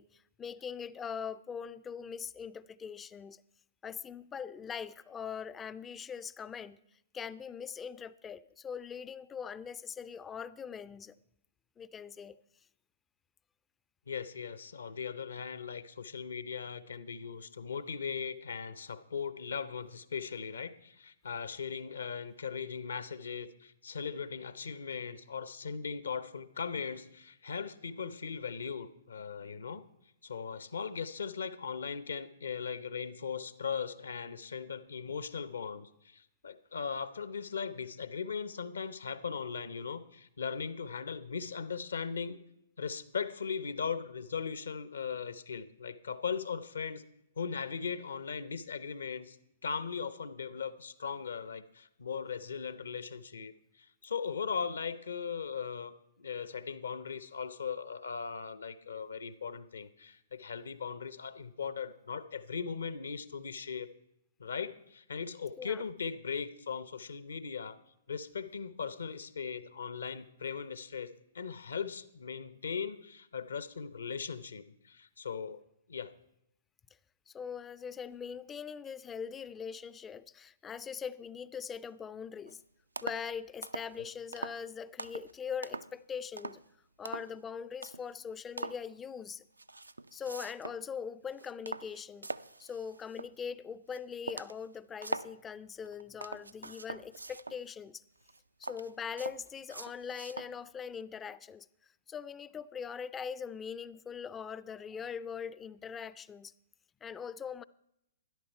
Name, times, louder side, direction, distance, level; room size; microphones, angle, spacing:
voice 1, 0.0-3.4 3.8-6.8 7.1-11.2 11.8-12.4 65.6-65.8 77.3-82.6 83.0-86.6 87.0-89.4 90.1-92.3 92.6-98.0 98.6-101.7 102.1-106.5 107.0-107.6, left 7 dB, 15° left, 0.3 m, -42 dB
voice 2, 14.1-29.8 30.2-42.4 42.8-47.0 47.4-49.4 49.6-63.9 64.4-67.8 68.1-75.6 75.9-76.1 84.0-84.1, left 6 dB, 70° left, 0.7 m, -38 dB
sound 1, 82.5-82.6 83.0-83.3 83.6-83.9 84.3-84.6 85.0-85.3 85.6-86.0 86.4-86.7 87.1-87.4 87.8-88.1 88.6-88.8 89.6-90.9 91.2-93.4 93.9-94.0 94.3-95.4 95.8-97.6 98.2-100.6 101.0-101.1, right 2 dB, 85° right, 0.3 m, -42 dB
12.5 x 11.0 x 4.5 m
figure-of-eight pair, 115°, 0 cm